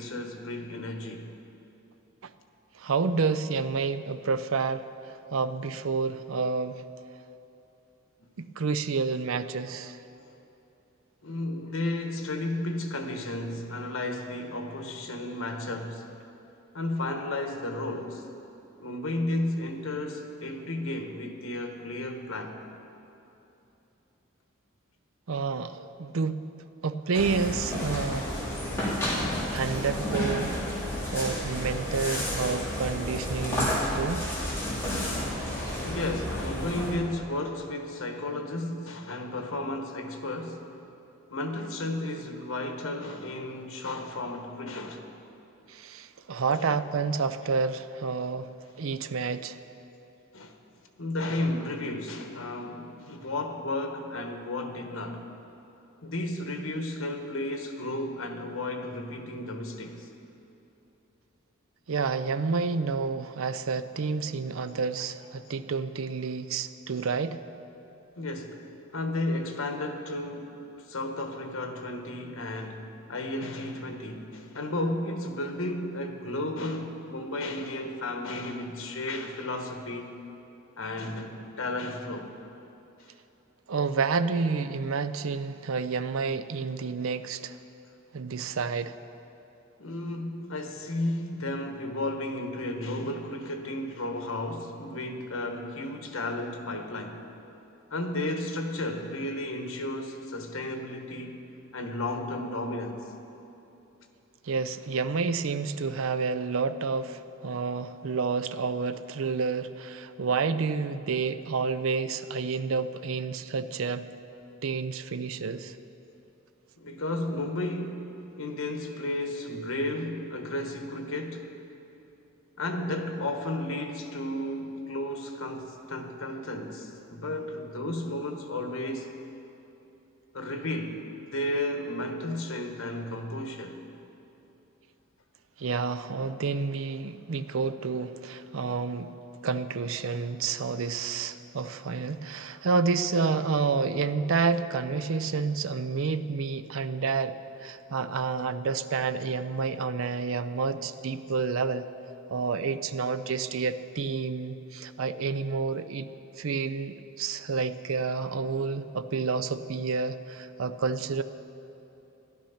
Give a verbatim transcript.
Cells bring energy. How does M I prepare uh, before uh, crucial matches? Mm, They study pitch conditions, analyze the opposition matchups, and finalize the roles. Mumbai Indians enters every game with a clear plan. Uh, do uh, players uh, undergo uh, mental uh, conditioning too? Yes, Mumbai Indians works with psychologists and performance experts. Mental strength is vital in short format cricket. What happens after uh, each match? The team reviews um, what worked and what did not. These reviews help players grow and avoid repeating the mistakes. Yeah, M I know as uh, teams in others uh, T twenty leagues to ride. Yes, and they expanded to South Africa twenty and I L T twenty. And now it's building a global Mumbai Indian family with shared philosophy and talent flow. Uh, where do you imagine uh, M I in the next decide? Mm, I see them evolving into a global cricketing powerhouse with a huge talent pipeline. And their structure really ensures sustainability and long term dominance. Yes, M I seems to have a lot of uh, lost over thriller. Why do they always end up in such a tense finishes? Because Mumbai Indians plays brave, aggressive cricket, and that often leads to close constant contests. But those moments always reveal their mental strength and composure. Yeah, uh, then we we go to um, conclusions of this of final. Now this uh, uh, entire conversations uh, made me under uh, uh, understand M I on a, a much deeper level. Uh, it's not just a team uh, anymore. It feels like uh, a whole a philosophy, a, a cultural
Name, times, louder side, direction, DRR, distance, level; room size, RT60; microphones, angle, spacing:
voice 1, 0.0-1.3 11.2-16.1 16.7-18.3 18.8-22.6 32.4-32.7 34.6-34.9 35.5-40.7 41.3-45.0 50.3-50.6 51.0-55.2 56.0-60.1 68.2-80.2 80.8-82.3 83.0-83.1 89.8-97.2 97.9-101.4 101.7-103.1 116.8-121.5 122.6-129.1 130.3-131.0 131.3-133.8, left 1 dB, 90° left, 5 dB, 1.3 m, -33 dB
voice 2, 2.7-6.8 8.4-10.0 25.3-26.4 26.8-28.4 29.5-30.6 31.1-34.2 45.7-49.6 61.9-67.4 83.7-87.6 88.1-88.9 104.4-114.1 114.6-115.8 135.6-139.1 139.4-151.9 152.3-156.1 156.4-161.2, right 5 dB, 85° right, 12 dB, 0.5 m, -29 dB
sound 1, 27.1-36.9, left 1 dB, 15° left, 4.1 m, -31 dB
14.5 x 11.5 x 5.7 m, 2.9 s
head